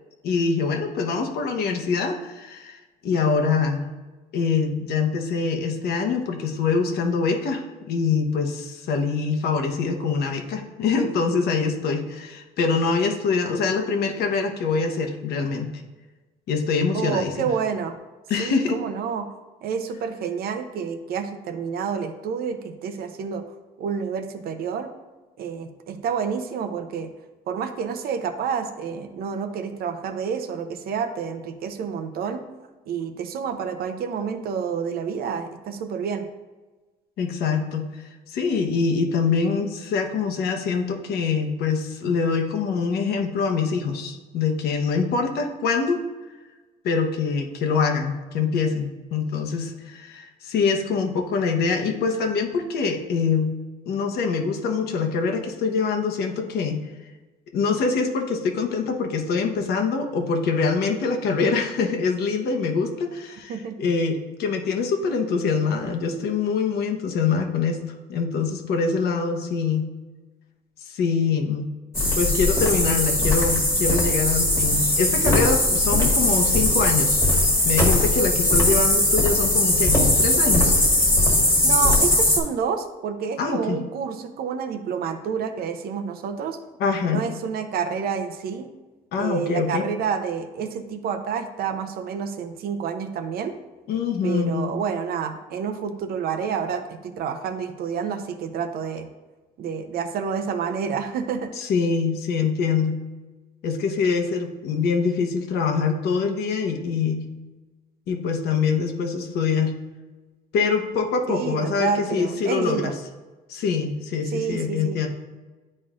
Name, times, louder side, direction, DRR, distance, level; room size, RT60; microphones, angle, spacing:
voice 1, 0.2-3.8 4.3-15.7 16.5-17.3 18.3-18.8 37.2-37.9 38.3-46.0 46.8-53.5 53.9-56.8 57.5-67.8 68.1-69.9 70.8-71.7 72.2-77.3 77.6-80.7 83.4-83.8 86.8-87.2 89.1-89.8 93.9-94.7 101.6-103.0 103.6-107.3 108.1-109.7 110.5-112.9 113.5-115.1, left 5 dB, 70° left, 3 dB, 1.0 m, -24 dB
voice 2, 16.9-18.0 18.4-19.3 19.6-23.4 23.8-24.9 25.4-27.1 27.5-32.4 32.9-36.3 63.5-63.8 81.6-86.6 87.1-88.7 89.2-93.5 94.2-99.1 99.6-101.5 111.3-112.9 114.3-115.0, right 6 dB, 65° right, 7 dB, 0.7 m, -29 dB
sound 1, 71.9-82.4, left 1 dB, 15° left, 1.6 m, -20 dB
10.0 x 4.2 x 2.5 m, 1.2 s
cardioid pair, 110°, 17 cm